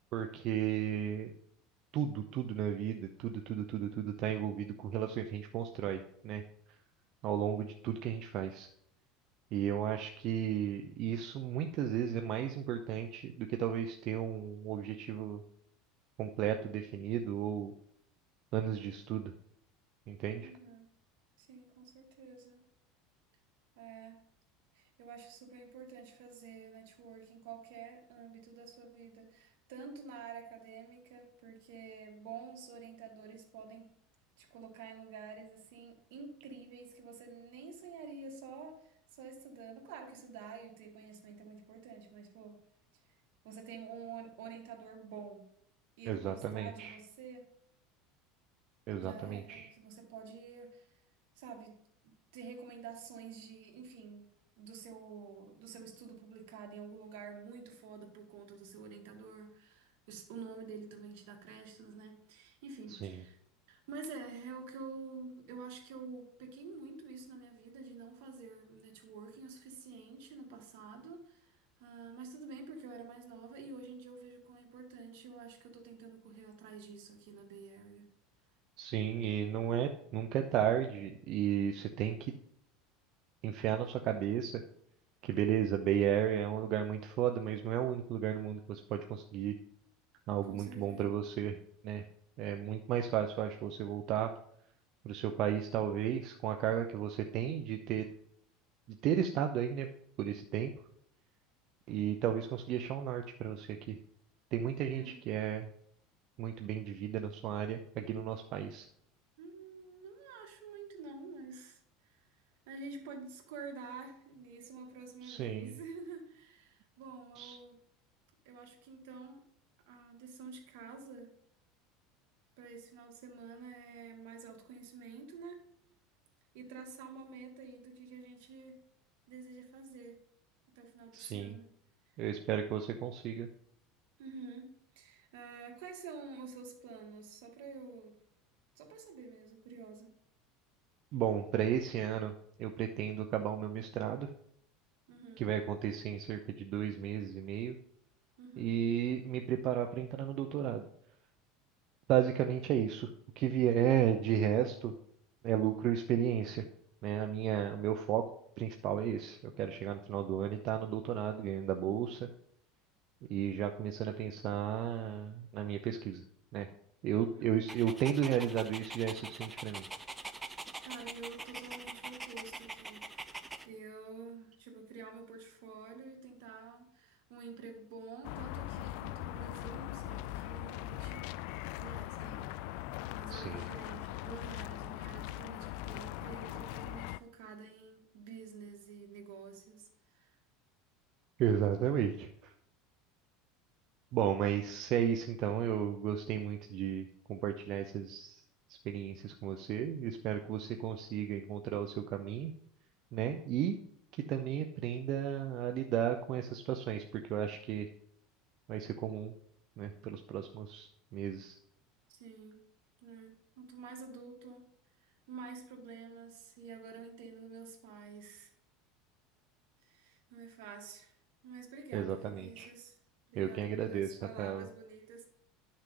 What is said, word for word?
porque tudo, tudo na vida, tudo, tudo, tudo, tudo está envolvido com relações que a gente constrói, né? Ao longo de tudo que a gente faz. E eu acho que isso muitas vezes é mais importante do que talvez ter um objetivo completo, definido ou anos de estudo, entende? Uhum. Sim, com certeza. É, eu acho super importante fazer network em qualquer âmbito da sua vida, tanto na área acadêmica, porque bons orientadores podem te colocar em lugares assim incríveis que você nem sonharia só só estudando. Claro que estudar e ter conhecimento é muito importante, mas pô, você tem um orientador bom e ele gostar de Exatamente, você, é, exatamente. que você pode, sabe, ter recomendações de, enfim, do seu, do seu estudo publicado em algum lugar muito foda por conta do seu orientador. O nome dele também te dá créditos, né? Enfim. Sim, Mas é, é o que eu, eu acho que eu pequei muito isso na minha vida, de não fazer networking o suficiente no passado. Ah, mas tudo bem, porque eu era mais nova e hoje em dia eu vejo como é importante. Eu acho que eu tô tentando correr atrás disso aqui na Bay Area. sim, e não é, nunca é tarde, e você tem que enfiar na sua cabeça que beleza, Bay Area é um lugar muito foda, mas não é o único lugar no mundo que você pode conseguir algo Com muito bom para certeza. você, né? É muito mais fácil, eu acho, você voltar para o seu país, talvez, com a carga que você tem de ter, de ter estado aí, né, por esse tempo, e talvez conseguir achar um norte para você aqui. Tem muita gente que é muito bem de vida na sua área aqui no nosso país. Hum, não acho muito não, mas a gente pode discordar nisso uma próxima vez. Sim, Bom, eu, eu acho que então a lição de casa para esse final de semana é mais autoconhecimento, né? E traçar uma meta aí do que, que a gente deseja fazer até o final desse ano. sim. Eu espero que você consiga. Uhum. Ah, quais são os seus planos? Só pra eu. Só pra saber mesmo, curiosa. Bom, para esse ano eu pretendo acabar o meu mestrado, que Uhum. vai acontecer em cerca de dois meses e meio, Uhum. e me preparar para entrar no doutorado. Basicamente é isso. O que vier de resto é lucro e experiência, né? A minha, o meu foco principal é esse. Eu quero chegar no final do ano e estar no doutorado, ganhando a bolsa e já começando a pensar na minha pesquisa, né? Eu, eu, eu tendo realizado isso já é suficiente para mim. Cara, eu totalmente o oposto aqui. Eu, tipo, criar o meu portfólio e tentar um emprego bom, tanto aqui quanto no Brasil, sabe? Fluente. Aliás, é. Mas eu Sim, tô planejando minha carreira totalmente acadêmica e tô totalmente focada em business e negócios. exatamente. Bom, mas é isso então. Eu gostei muito de compartilhar essas experiências com você. Eu espero que você consiga encontrar o seu caminho, né? E que também aprenda a lidar com essas situações, porque eu acho que vai ser comum, né, pelos próximos meses. Sim, né? Quanto mais adulto, mais problemas. E agora eu entendo meus pais. Não é fácil. Mas obrigada, Exatamente. Vinícius. Eu que Obrigada pelas agradeço, palavras Rafaela. bonitas.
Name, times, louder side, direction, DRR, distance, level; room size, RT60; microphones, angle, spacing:
voice 1, 0.1-1.3 1.9-6.4 7.2-8.7 9.5-15.4 16.2-17.7 18.5-19.3 20.1-20.5 46.1-47.0 48.9-49.7 62.9-63.1 78.8-82.3 83.4-84.5 85.2-89.5 90.3-91.6 91.8-92.0 92.4-94.3 95.0-98.0 98.9-99.9 100.2-100.7 101.9-104.0 104.5-105.7 106.4-108.9 115.2-115.7 117.4-117.6 131.1-131.6 132.2-133.5 141.1-142.3 142.6-144.3 145.4-147.7 148.6-150.8 152.1-153.1 153.4-155.0 155.4-156.6 157.0-158.2 158.6-162.3 163.3-166.2 166.5-166.7 167.0-169.8 183.3-183.6 191.4-192.5 194.1-198.4 198.7-202.5 203.1-203.8 204.1-207.9 208.7-209.3 209.8-211.6 221.9-222.7 223.4-224.1 224.4-224.7, right 10 dB, 50° right, 5 dB, 0.7 m, -34 dB
voice 2, 20.4-20.8 21.4-22.6 23.8-24.2 24.7-33.9 34.4-42.6 43.4-45.5 46.0-47.5 49.0-50.9 51.4-51.8 52.0-54.3 54.6-63.4 63.7-71.5 71.8-78.1 90.5-91.2 104.9-105.2 109.4-112.1 112.7-117.8 118.5-119.4 119.9-121.3 122.6-125.6 126.5-128.8 129.3-130.2 130.8-131.7 134.2-138.2 138.8-140.1 145.1-145.5 148.4-148.8 167.3-167.7 170.8-173.4 173.6-181.3 181.8-182.5 183.2-190.3 212.1-212.6 213.0-214.7 215.3-218.5 219.8-221.1 221.4-223.0 223.3-225.2, right 5 dB, 75° right, 3 dB, 2.1 m, -49 dB
Dog, 167.7-173.7, right 3 dB, 10° right, 0.6 m, -45 dB
sound 1, 178.2-187.2, left 16 dB, 70° left, 0.3 m, -41 dB
12.0 x 6.4 x 3.8 m, 0.68 s
supercardioid pair, 135°, 0 cm